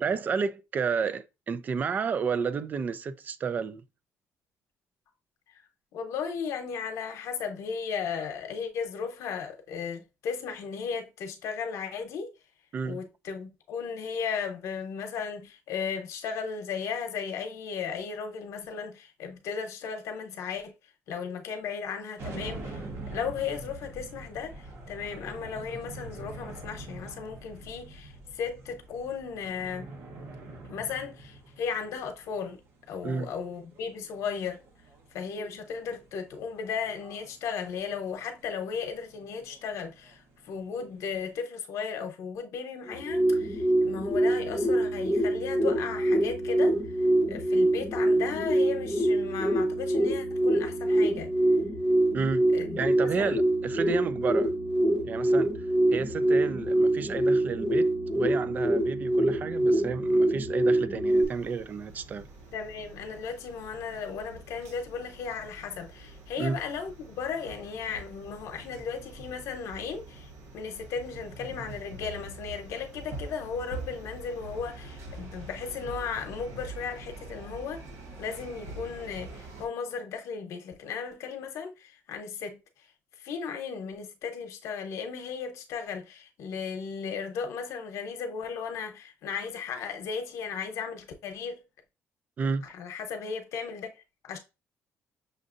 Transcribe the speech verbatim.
أنا عايز أسألك آه، أنت مع ولا ضد إن الست تشتغل؟ والله يعني على حسب هي هي ظروفها آه، تسمح ان هي تشتغل عادي مم. وت- وتكون هي ب- مثلا آه، بتشتغل زيها زي اي اي راجل مثلا بتقدر تشتغل ثماني ساعات لو المكان بعيد عنها تمام. لو هي ظروفها تسمح ده تمام، اما لو هي مثلا ظروفها ما تسمحش يعني مثلا ممكن في ست تكون آه، مثلا هي عندها اطفال او مم. او بيبي صغير، فهي مش هتقدر ت- تقوم بده ان هي تشتغل. هي لو حتى لو هي قدرت ان هي تشتغل في وجود طفل صغير او في وجود بيبي معاها، ما هو ده هيأثر هيخليها توقع حاجات كده في البيت عندها. هي مش ما, ما اعتقدش ان هي هتكون احسن حاجة. مم. يعني طب هي مثلا افرضي هي مجبرة، يعني مثلا هي الست هي اللي مفيش أي دخل للبيت وهي عندها بيبي وكل حاجة، بس هي مفيش أي دخل تاني، يعني تعمل إيه غير إنها تشتغل؟ تمام، انا دلوقتي ما هو انا وانا بتكلم دلوقتي بقول لك هي على حسب. هي مم. بقى لو مجبره يعني هي، ما هو احنا دلوقتي في مثلا نوعين من الستات، مش هنتكلم عن الرجاله. مثلا هي الرجاله كده كده هو رب المنزل، وهو ب- بحس ان هو مجبر شويه على حته ان هو لازم يكون هو مصدر الدخل للبيت. لكن انا بتكلم مثلا عن الست. في نوعين من الستات اللي بتشتغل، يا اما هي بتشتغل ل- لارضاء مثلا غريزه جواها، اللي هو انا انا عايزه احقق ذاتي، انا عايزه اعمل كارير. مم. على حسب هي بتعمل ده عشان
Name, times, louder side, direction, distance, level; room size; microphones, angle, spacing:
voice 1, 0.0-3.8 12.7-13.0 33.0-33.3 52.1-52.5 52.8-54.5 55.0-55.5 55.9-62.3 66.4-66.6 92.4-92.7, right 5 dB, 35° right, 0.3 m, -31 dB
voice 2, 5.9-12.3 12.9-20.7 21.1-22.8 23.1-29.9 30.7-32.6 32.9-34.6 35.1-46.8 47.3-51.3 52.5-53.4 62.5-77.8 78.2-82.6 83.2-91.6 92.6-93.9 94.2-94.4, left 6 dB, 80° left, 0.9 m, -35 dB
sound 1, 22.2-41.3, right 2 dB, 55° right, 1.0 m, -45 dB
sound 2, 42.9-61.2, right 1 dB, 15° right, 1.0 m, -25 dB
sound 3, 61.1-79.7, right 2 dB, 75° right, 1.2 m, -45 dB
6.3 x 2.6 x 2.5 m
cardioid pair, 150°, 5 cm